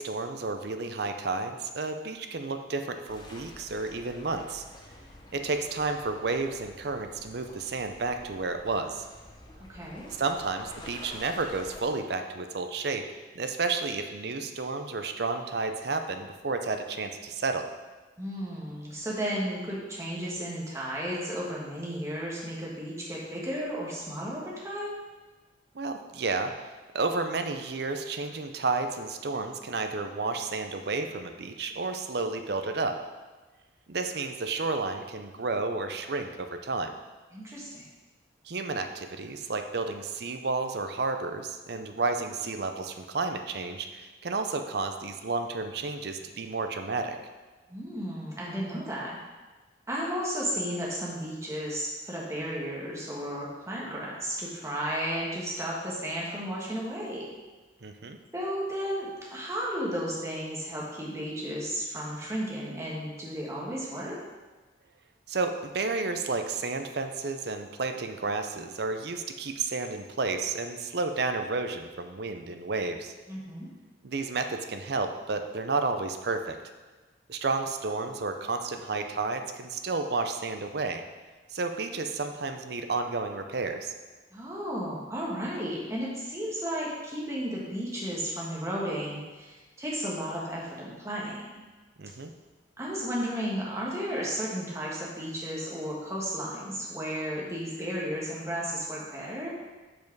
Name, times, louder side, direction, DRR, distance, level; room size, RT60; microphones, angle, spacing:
voice 1, 0.0-4.6 5.3-9.0 10.2-13.0 13.3-17.6 25.7-26.5 26.9-33.0 33.9-36.9 38.4-47.2 57.8-58.2 65.3-73.1 74.0-76.6 77.3-81.0 81.5-83.9 92.0-92.3, right 3 dB, 55° right, 7 dB, 0.6 m, -31 dB
sound 1, 3.1-11.9, left 1 dB, 25° left, 0.7 m, -49 dB
voice 2, 9.7-10.1 18.2-25.0 37.3-37.9 47.7-49.2 49.9-57.3 58.3-64.2 73.3-73.7 84.3-91.6 92.8-99.5, equal, 15° right, -5 dB, 1.5 m, -34 dB
7.1 x 5.0 x 4.6 m, 1.2 s
head